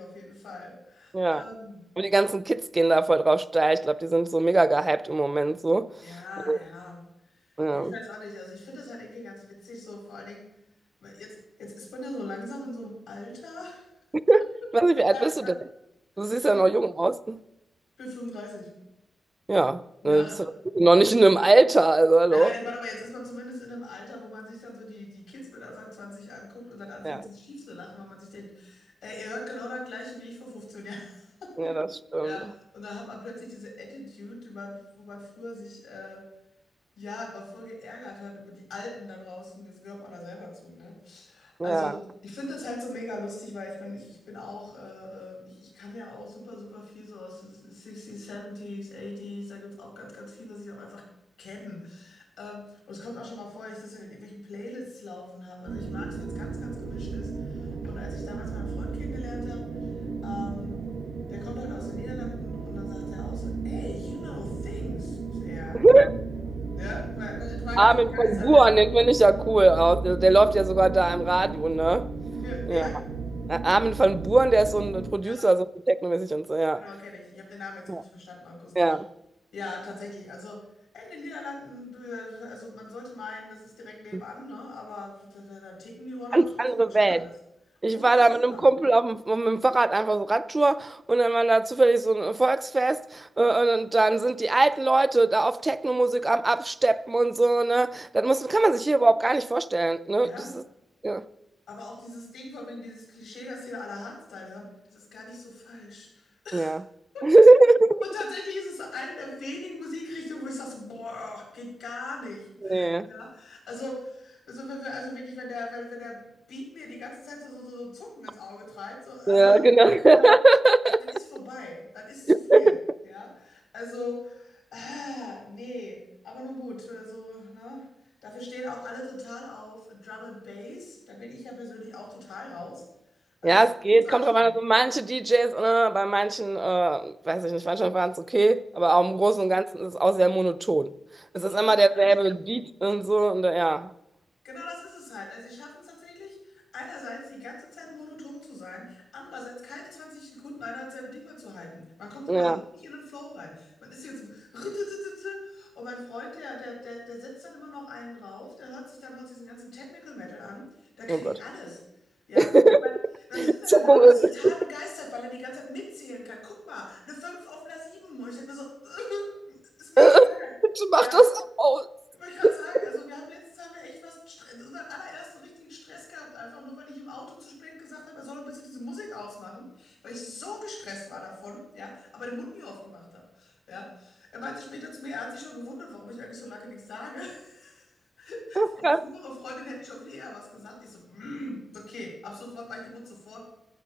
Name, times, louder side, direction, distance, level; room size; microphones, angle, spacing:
voice 1, 0.0-1.8 6.0-7.0 7.7-10.4 11.0-13.9 15.1-15.5 16.2-16.6 18.0-18.7 20.0-20.5 22.3-31.7 32.2-36.3 37.0-41.9 42.2-51.0 51.4-60.8 61.3-65.8 66.7-68.6 72.4-73.0 75.2-75.5 76.8-79.0 79.5-80.6 80.9-87.3 87.9-88.6 100.2-100.5 101.7-106.8 107.1-107.7 108.0-116.2 116.5-120.0 121.0-122.7 123.0-127.9 128.2-132.8 133.4-133.6 134.0-134.6 141.5-142.1 144.4-160.7 161.0-161.8 162.3-162.5 162.8-162.9 163.3-170.5 171.0-171.3 172.2-187.9 188.2-193.4, left 2 dB, 90° left, 6.2 m, -40 dB
voice 2, 2.0-5.9 6.5-6.6 7.6-7.9 14.3-14.4 14.7-15.3 16.2-17.4 19.5-20.3 20.7-22.5 27.0-27.2 31.6-31.9 32.1-32.4 41.6-42.0 65.7-66.1 67.8-72.1 72.7-72.9 73.5-76.8 77.9-78.0 78.8-79.1 84.1-84.2 86.3-87.2 87.8-100.3 101.0-101.3 106.5-106.8 107.2-107.8 112.6-113.1 119.3-121.1 122.3-122.8 133.4-140.9 141.3-143.9 152.3-152.6 161.1-161.3 162.4-162.8 163.3-164.5 170.0-170.3 170.8-171.9 172.4-172.5 188.6-189.0, right 2 dB, 20° right, 0.4 m, -21 dB
sound 1, 55.7-75.1, right 4 dB, 70° right, 1.4 m, -34 dB
15.0 x 14.5 x 2.9 m
wide cardioid pair, 160°, 0 cm